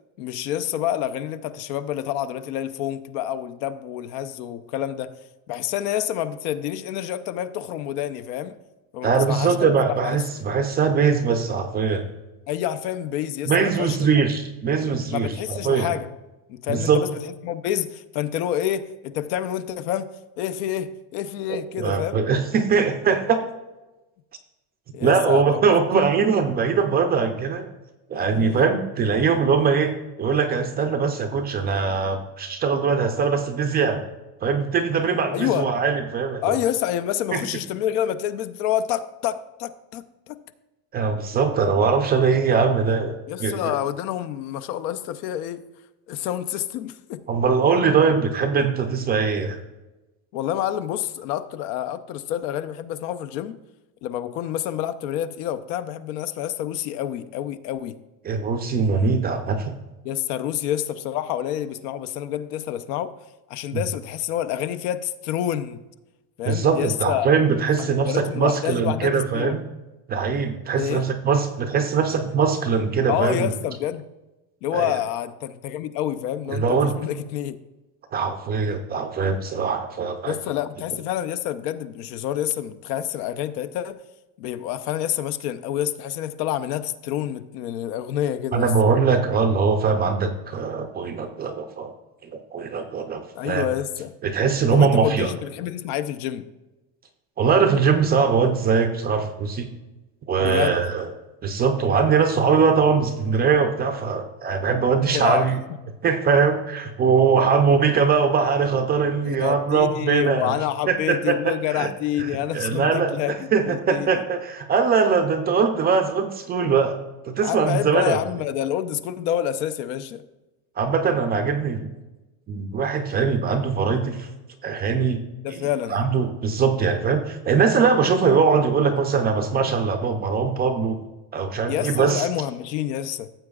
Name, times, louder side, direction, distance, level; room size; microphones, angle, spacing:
voice 1, 0.2-5.2 5.5-8.6 8.9-9.7 10.0-10.2 12.5-14.0 15.1-16.1 16.5-22.3 24.9-25.8 28.3-28.6 35.3-35.8 36.4-40.4 43.3-45.6 46.1-47.2 50.3-53.6 54.0-58.0 60.0-63.1 63.5-65.8 66.4-67.3 67.8-69.6 70.8-71.1 73.1-74.1 74.6-77.6 80.3-84.0 84.4-88.7 93.4-94.1 94.7-96.5 100.4-100.8 105.0-105.5 109.2-114.2 117.4-120.2 125.4-126.0 131.7-133.3, left 11 dB, 75° left, 0.7 m, -28 dB
voice 2, 9.0-12.1 13.4-15.9 16.7-17.0 21.5-23.4 25.0-27.7 28.1-29.9 30.2-34.0 34.4-36.6 37.3-37.4 40.9-43.8 47.3-49.6 58.2-59.7 63.7-63.8 66.4-69.6 70.1-73.5 74.7-74.9 76.5-76.9 78.1-80.3 88.5-91.9 92.2-93.7 94.2-95.3 97.4-99.7 100.3-101.1 101.4-105.6 106.0-110.6 110.9-111.9 112.2-113.2 113.5-117.0 117.2-118.2 120.8-121.9 122.5-124.3 124.6-125.2 125.5-131.0 131.3-132.3, right 5 dB, 20° right, 0.4 m, -21 dB
14.5 x 7.7 x 2.4 m
supercardioid pair, 145°, 48 cm